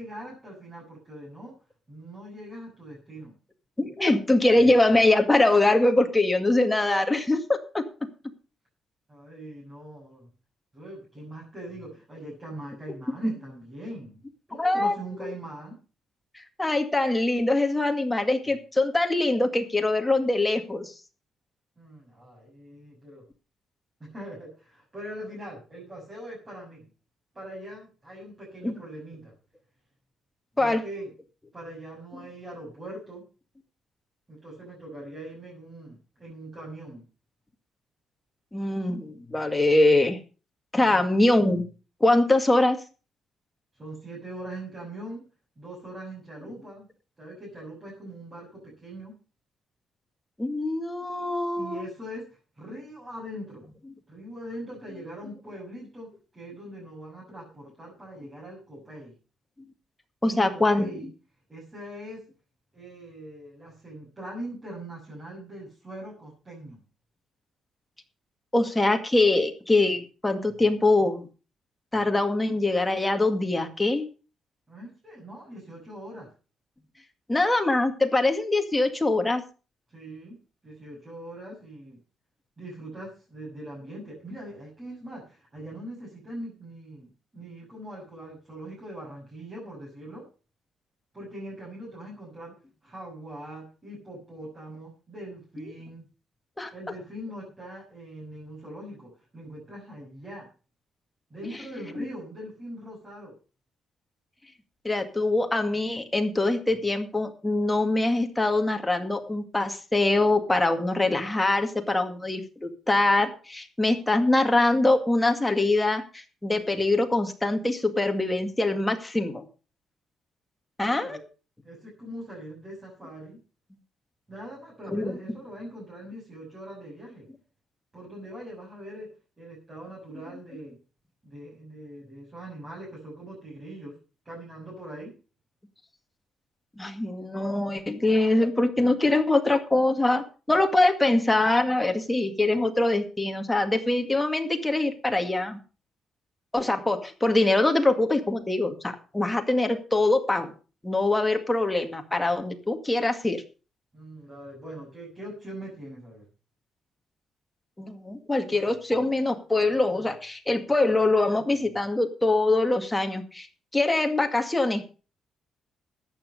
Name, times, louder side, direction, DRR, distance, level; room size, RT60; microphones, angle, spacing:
voice 1, 0.0-1.6 1.9-3.3 9.1-10.3 10.7-14.2 14.5-15.8 21.8-23.2 24.0-26.9 27.3-29.3 30.5-31.1 31.5-33.2 34.3-37.0 40.8-41.0 43.8-45.2 45.6-46.9 47.2-49.1 51.6-52.2 52.6-53.7 54.1-59.1 60.2-61.1 61.5-62.2 62.7-66.8 74.7-76.3 79.9-80.4 80.6-82.0 82.6-90.3 91.1-92.5 92.8-96.0 96.7-100.5 101.3-103.4 120.8-121.2 121.6-123.4 124.3-127.3 127.9-129.1 129.4-130.8 131.2-133.9 134.2-135.1 153.9-156.2, right 1 dB, 20° right, -4 dB, 6.6 m, -41 dB
voice 2, 3.8-7.8 13.2-13.3 14.6-15.3 16.6-20.9 28.6-28.7 30.6-30.8 38.5-40.2 40.7-41.7 42.0-42.8 50.4-51.8 60.2-60.9 68.5-71.3 71.9-74.1 77.3-79.4 96.6-96.7 102.0-102.1 104.8-119.4 120.8-121.2 124.9-125.1 136.8-145.6 146.5-150.5 150.8-153.4 157.8-163.5 163.7-164.8, left 2 dB, 10° left, 5 dB, 2.0 m, -23 dB
14.0 x 9.0 x 5.4 m, 0.35 s
cardioid pair, 130°, 0 cm